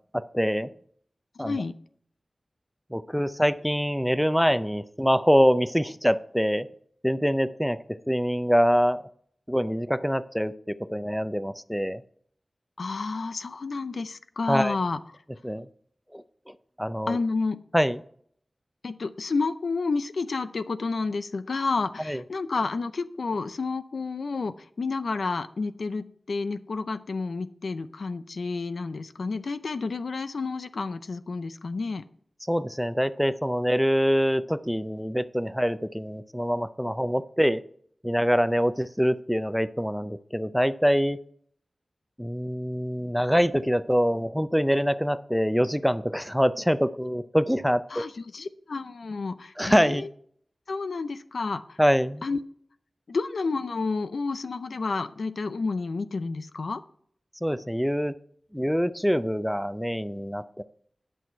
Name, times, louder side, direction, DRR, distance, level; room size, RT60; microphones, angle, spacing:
voice 1, 0.1-0.7 1.4-1.6 2.9-6.7 7.0-9.1 9.5-12.0 14.5-14.8 15.4-15.7 16.1-17.2 17.7-18.0 22.0-22.2 32.5-37.6 38.0-41.2 42.2-47.8 49.6-50.0 51.8-52.2 57.4-58.1 58.5-60.6, equal, ahead, 13 dB, 0.5 m, -25 dB
voice 2, 1.4-1.8 12.8-15.0 17.1-17.6 18.8-32.0 47.9-50.1 50.7-51.8 52.2-52.4 53.1-56.8, left 4 dB, 85° left, 12 dB, 0.5 m, -30 dB
11.0 x 6.2 x 4.5 m, 0.62 s
wide cardioid pair, 60°, 0 cm